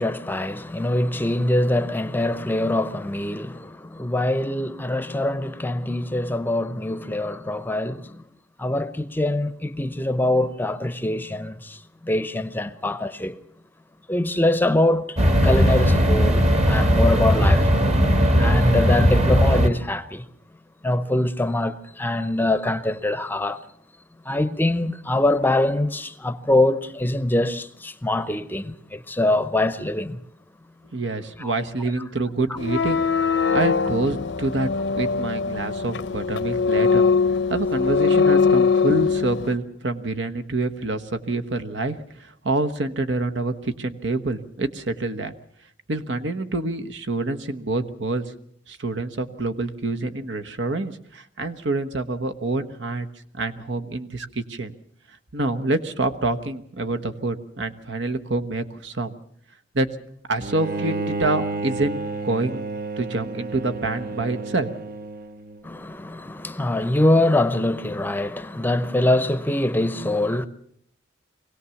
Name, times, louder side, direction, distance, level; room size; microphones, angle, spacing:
voice 1, 0.0-8.2 8.6-13.4 14.1-15.2 15.4-18.0 18.4-20.2 20.8-23.6 24.2-30.2 31.4-31.5 37.0-37.1 65.6-70.5, left 1 dB, 10° left, 0.8 m, -23 dB
sound 1, 15.2-19.7, equal, 35° right, 1.7 m, -18 dB
voice 2, 30.9-33.0 33.5-37.1 37.5-45.3 45.9-48.2 48.7-53.1 53.4-54.7 55.3-59.1 59.7-59.9 60.3-62.6 63.0-64.7, right 2 dB, 70° right, 1.2 m, -27 dB
sound 2, 32.6-39.5, left 5 dB, 70° left, 0.8 m, -21 dB
Bowed string instrument, 60.4-65.6, right 3 dB, 50° right, 0.8 m, -31 dB
24.0 x 17.5 x 7.1 m
head